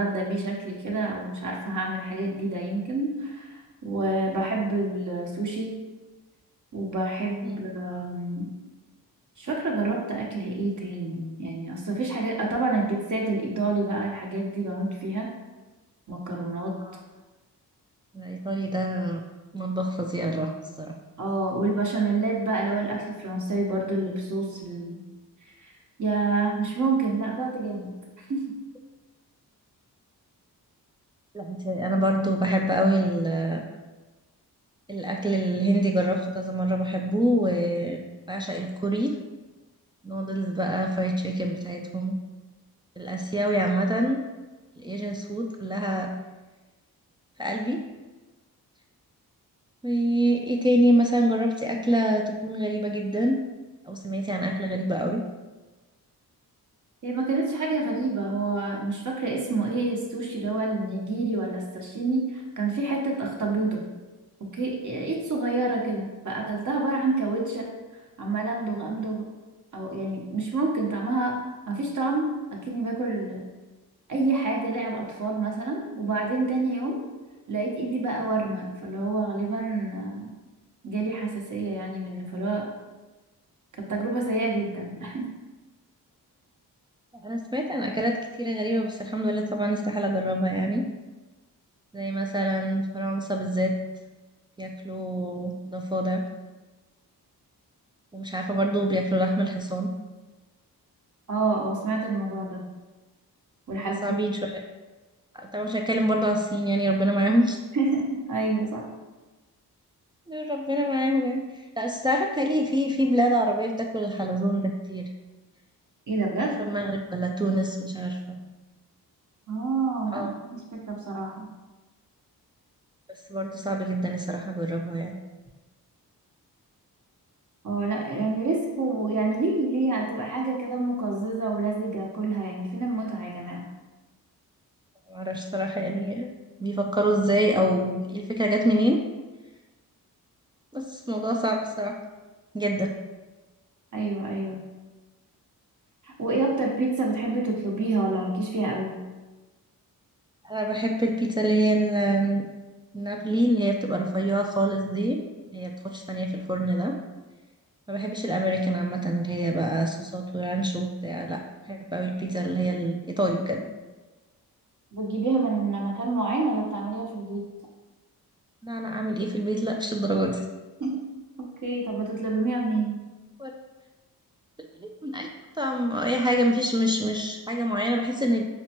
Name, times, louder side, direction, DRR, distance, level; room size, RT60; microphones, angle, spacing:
voice 1, 0.0-5.7 6.7-8.5 9.4-15.3 16.1-16.7 21.2-25.0 25.6-25.7 26.0-27.9 28.3-28.5 57.0-63.8 64.5-67.7 68.2-69.3 69.7-71.4 71.7-72.3 72.7-73.4 74.1-77.0 77.5-80.3 80.8-82.6 83.9-85.2 101.3-102.6 103.7-104.2 107.7-108.9 116.1-116.6 119.5-121.5 127.6-133.7 143.9-144.6 146.0-148.9 164.9-167.4 170.8-171.0 171.6-173.0, right 3 dB, 50° right, -1 dB, 1.0 m, -28 dB
voice 2, 18.1-19.2 19.5-20.5 20.8-21.0 31.3-33.6 34.9-38.0 38.3-39.1 40.0-42.2 43.0-44.2 44.8-46.1 47.4-47.8 49.8-53.4 53.9-55.2 87.2-90.8 91.9-93.7 94.6-96.2 98.1-99.9 103.8-104.6 105.3-107.6 110.3-111.4 111.8-115.1 116.4-118.4 120.1-120.3 123.3-125.1 135.1-136.3 136.6-139.0 140.7-142.0 142.5-142.9 150.4-152.4 152.9-155.2 155.5-156.9 157.9-163.7 168.6-170.4 173.4-173.5 174.8-175.3 175.6-178.4, right 1 dB, 15° right, 1 dB, 0.3 m, -26 dB
5.8 x 2.1 x 2.9 m, 1.2 s
cardioid pair, 70°, 39 cm